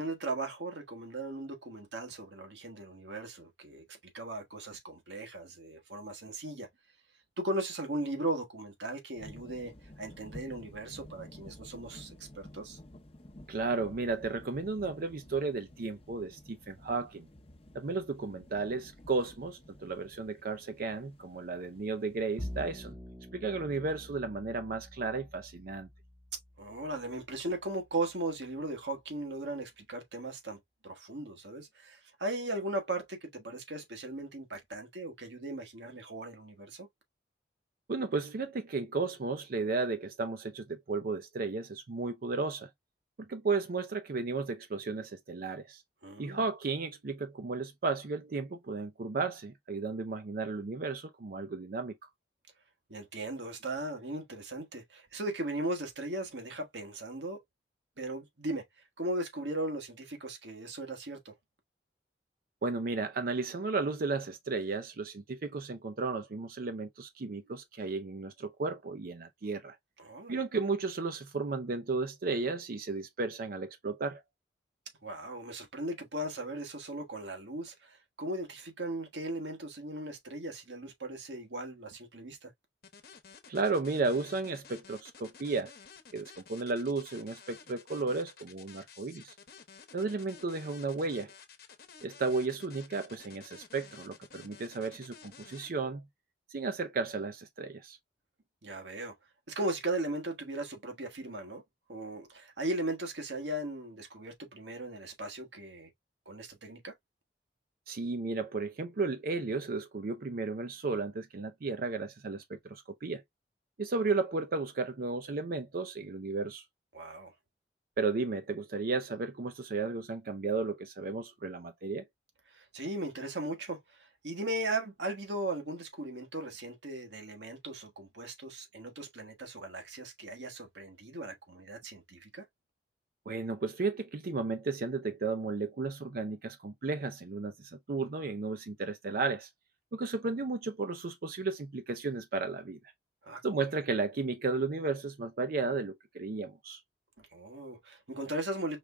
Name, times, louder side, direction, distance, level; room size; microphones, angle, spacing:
voice 1, 0.0-3.8 4.1-6.7 7.4-12.8 26.6-36.9 46.0-46.4 52.9-57.4 58.0-58.6 59.0-61.3 70.0-70.4 75.0-82.5 98.6-99.1 99.5-101.6 101.9-105.9 106.3-106.9 116.9-117.3 122.5-132.4 143.2-143.4 147.2-148.8, right 1 dB, 80° right, 1.4 m, -37 dB
sound 1, 9.2-22.9, left 1 dB, 35° left, 0.8 m, -53 dB
voice 2, 13.5-17.3 17.7-23.0 23.3-25.9 37.9-42.7 43.3-45.8 46.2-52.0 62.6-69.8 70.3-74.2 83.5-85.7 86.1-89.3 89.9-91.3 92.0-96.0 96.5-98.0 107.9-113.2 113.8-116.6 118.0-122.0 133.3-139.5 139.9-142.8 143.4-146.8, right 3 dB, 55° right, 0.5 m, -34 dB
Bowed string instrument, 22.4-28.8, equal, 10° right, 0.7 m, -47 dB
sound 2, 82.8-95.7, left 6 dB, 60° left, 1.0 m, -53 dB
4.8 x 3.5 x 2.2 m
head